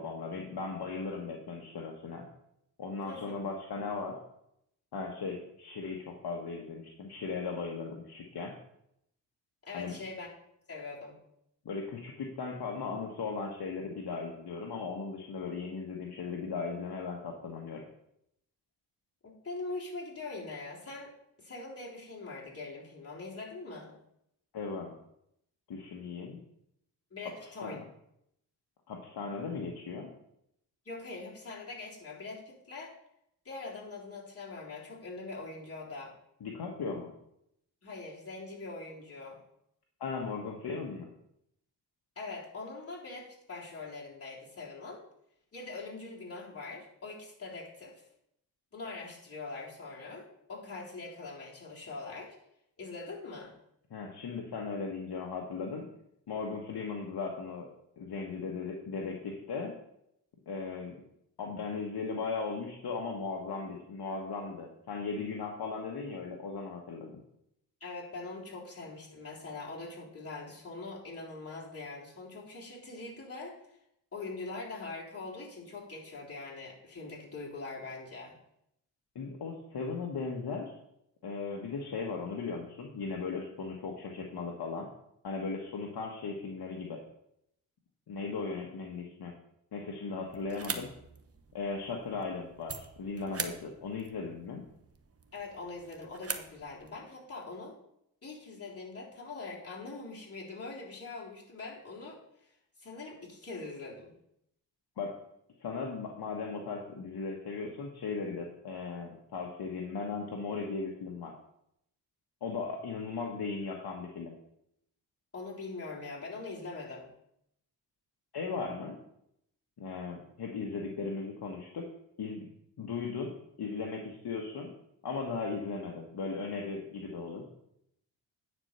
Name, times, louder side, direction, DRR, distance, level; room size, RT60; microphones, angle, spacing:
voice 1, 0.0-2.3 2.8-4.2 4.9-8.5 9.7-10.0 11.6-17.9 24.5-24.9 25.7-26.4 27.6-27.8 28.9-30.1 36.4-37.1 40.0-41.1 53.9-55.9 56.3-57.7 58.0-59.7 60.5-61.0 61.4-67.2 79.1-80.8 81.2-84.9 85.2-87.0 88.1-89.3 89.7-90.9 91.5-94.6 105.0-105.2 105.6-111.3 112.4-114.3 118.3-119.0 119.8-121.8 122.2-122.4 122.8-124.7 125.0-127.4, left 4 dB, 55° left, 0 dB, 1.5 m, -37 dB
voice 2, 9.6-10.3 10.7-11.1 19.2-23.9 27.1-27.8 30.9-32.9 33.4-36.1 37.8-39.4 42.2-45.0 45.5-48.0 48.7-52.4 52.8-53.6 67.8-73.6 74.1-78.4 95.3-97.8 98.2-104.1 115.3-117.1, left 3 dB, 30° left, -4 dB, 3.8 m, -43 dB
sound 1, 90.3-97.0, right 5 dB, 30° right, 1.0 m, -43 dB
9.7 x 4.5 x 6.8 m, 0.77 s
supercardioid pair, 60°, 45 cm